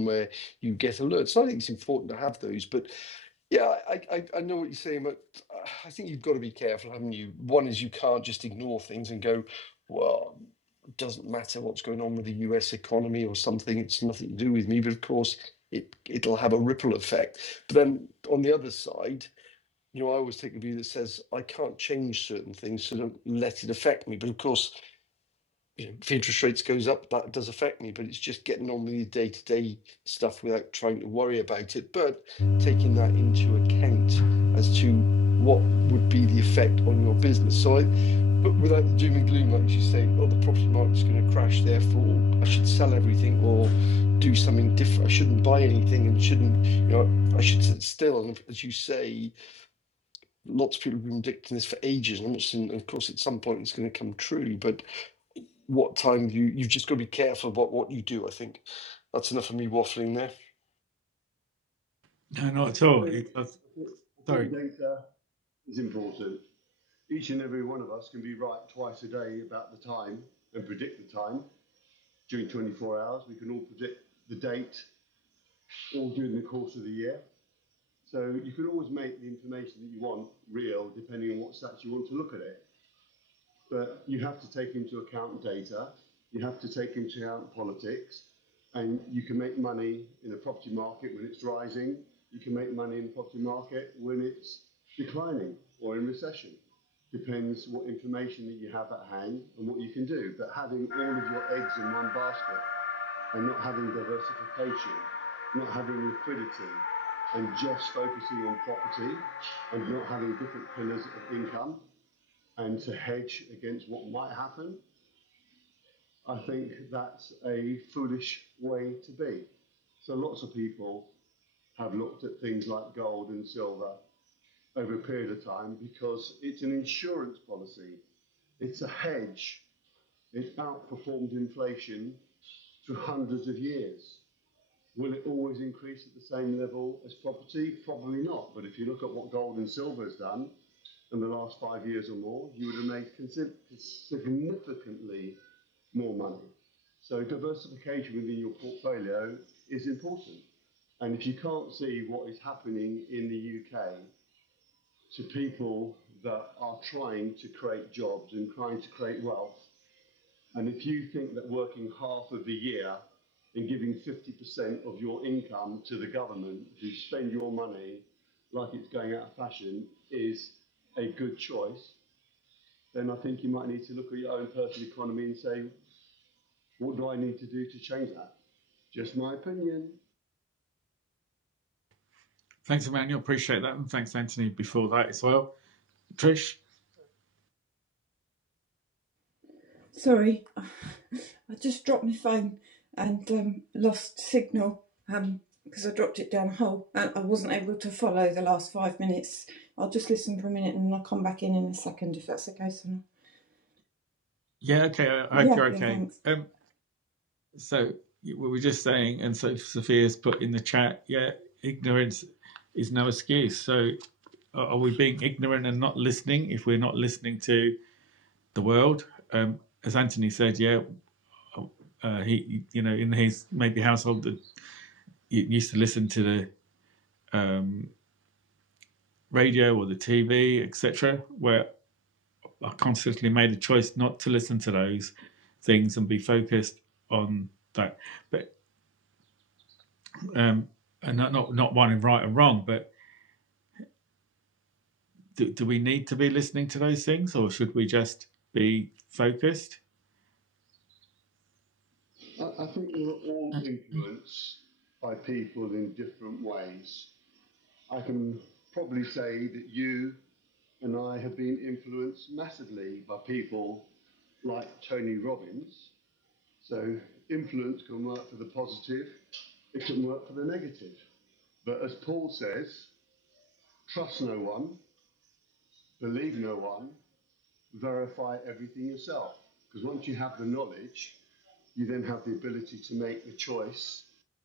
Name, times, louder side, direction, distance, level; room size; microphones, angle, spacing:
voice 1, 0.0-5.1 5.5-10.5 11.0-19.3 19.9-24.9 25.8-29.8 30.1-34.2 34.5-35.1 35.4-49.6 50.5-55.1 55.4-60.4, left 3 dB, 35° left, 0.5 m, -29 dB
sound 1, 32.4-47.8, left 4 dB, 85° left, 0.5 m, -21 dB
voice 2, 62.3-63.4 64.3-64.5 182.7-185.4 186.2-186.5 204.6-206.0 206.2-206.4 207.5-207.9 208.2-212.3 212.7-214.0 214.5-217.7 218.6-219.0 219.3-219.6 219.8-221.0 221.5-221.7 222.0-224.4 224.6-224.9 225.3-226.5 227.3-227.9 229.3-231.7 232.6-235.3 235.6-236.7 237.1-237.5 237.7-238.4 240.1-240.6 241.0-242.8 245.4-248.1 248.5-248.8 249.1-249.7 253.9-254.0, right 4 dB, 85° right, 0.6 m, -26 dB
voice 3, 62.9-63.3 63.8-63.9 64.3-65.1 65.7-66.4 67.1-70.3 70.5-71.5 72.3-74.0 74.3-74.9 75.7-77.2 78.1-82.6 83.7-86.0 86.3-88.3 88.7-92.0 92.3-94.6 94.9-96.6 97.1-102.6 103.3-105.1 105.5-106.8 107.3-111.8 112.6-114.8 116.2-119.5 120.0-121.1 121.8-124.0 124.7-128.0 128.6-129.6 130.3-132.1 132.4-134.2 135.0-140.5 140.8-145.5 145.9-146.5 147.0-150.4 151.0-154.1 155.1-159.7 160.5-163.1 163.5-168.0 168.5-170.6 170.9-171.9 172.9-175.7 176.0-176.1 176.8-178.3 178.9-179.9 252.2-254.6 255.0-257.1 257.8-260.2 260.8-263.9 264.4-265.9 266.6-271.1 271.6-272.9 273.4-273.5 273.9-274.8 276.0-277.0 277.7-279.4 279.7-281.2 281.5-284.1, right 1 dB, 65° right, 1.0 m, -35 dB
Spacial Hymn, 100.9-111.6, left 5 dB, 65° left, 0.8 m, -36 dB
voice 4, 189.9-192.6 193.0-194.7 195.1-195.4 195.7-203.0 205.3-206.1, right 2 dB, 45° right, 0.7 m, -29 dB
9.0 x 4.8 x 3.1 m
head